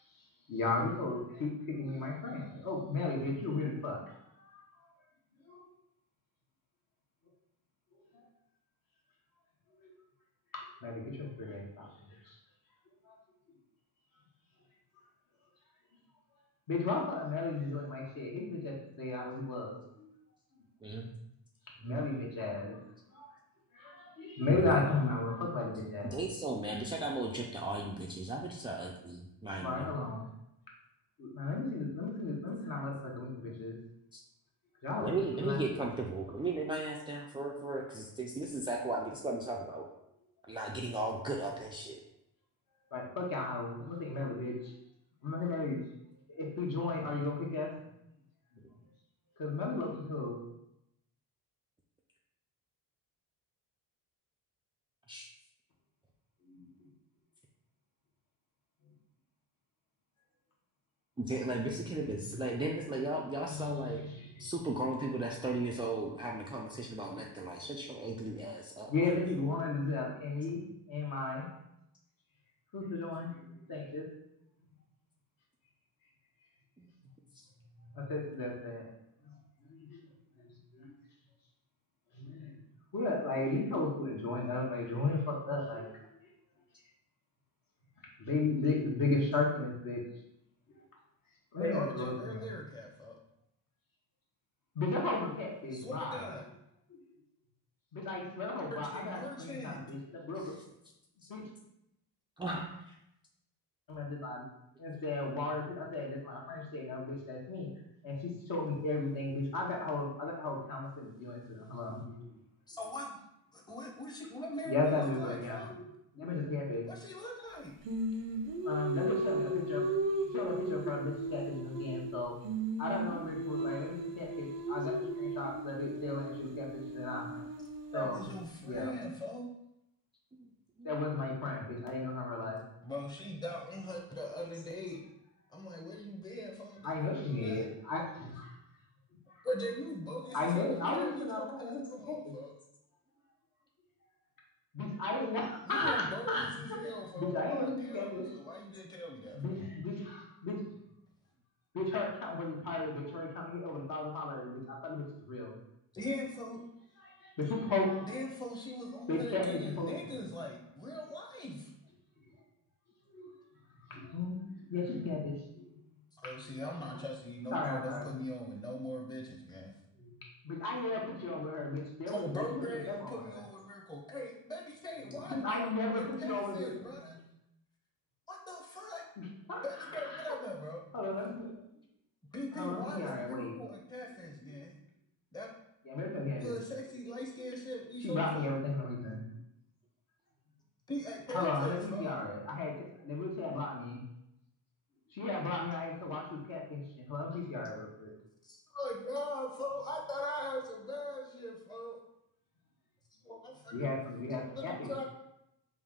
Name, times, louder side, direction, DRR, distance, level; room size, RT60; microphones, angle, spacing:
voice 1, 0.5-4.6 5.5-5.7 8.1-8.2 9.8-9.9 10.5-12.4 13.1-13.2 16.7-20.1 21.8-22.8 23.1-23.3 23.7-26.2 29.6-30.2 31.2-33.8 34.8-35.9 42.9-44.7 45.2-45.8 46.3-47.8 49.4-50.4 56.4-56.9 62.3-62.4 63.4-64.5 68.9-70.6 70.9-71.5 72.7-74.1 77.9-78.9 79.2-79.3 79.6-80.0 80.4-80.9 82.1-82.6 82.9-86.2 88.2-90.0 91.5-92.5 94.7-96.3 96.9-97.0 97.9-100.5 101.3-101.5 103.9-104.4 104.8-107.7 108.0-112.4 114.6-115.9 116.1-116.9 118.6-119.9 120.2-122.3 122.8-127.4 127.9-128.2 128.6-129.0 130.8-132.6 136.8-138.5 140.3-141.8 142.1-142.3 144.7-148.4 149.3-150.6 151.7-155.5 157.0-158.2 159.1-159.9 163.1-163.3 163.9-165.8 166.2-166.3 167.5-168.1 170.0-170.1 170.4-173.4 175.0-177.2 179.2-179.6 179.9-180.2 180.9-181.5 182.5-183.6 185.8-186.6 188.0-189.2 191.3-194.0 195.1-198.1 203.7-205.0, left 3 dB, 50° left, -2 dB, 1.1 m, -36 dB
voice 2, 20.8-21.1 21.8-22.0 24.4-24.9 26.0-29.9 34.1-34.2 35.0-39.9 40.5-42.0 55.1-55.3 61.2-64.0 64.4-69.2 71.4-71.6 76.8-76.9 100.3-100.6 102.4-102.9 130.4-130.5 130.8-130.9, right 2 dB, 10° right, -2 dB, 0.4 m, -37 dB
voice 3, 91.6-93.2 95.7-96.5 98.7-99.8 112.7-113.2 113.5-115.7 116.8-117.7 127.9-129.5 132.8-135.0 135.5-137.5 139.4-142.5 145.7-149.6 155.9-156.6 158.0-161.7 166.2-169.7 172.1-177.2 178.3-179.0 179.6-180.8 182.3-184.7 185.3-185.5 186.4-188.5 190.9-192.1 198.4-202.0 203.3-203.4 204.4-205.0, left 1 dB, 10° left, -1 dB, 0.8 m, -41 dB
Singing, 117.8-122.2 122.4-128.4, right 1 dB, 70° right, 0.6 m, -36 dB
3.5 x 2.4 x 3.6 m, 0.81 s
cardioid pair, 75°, 44 cm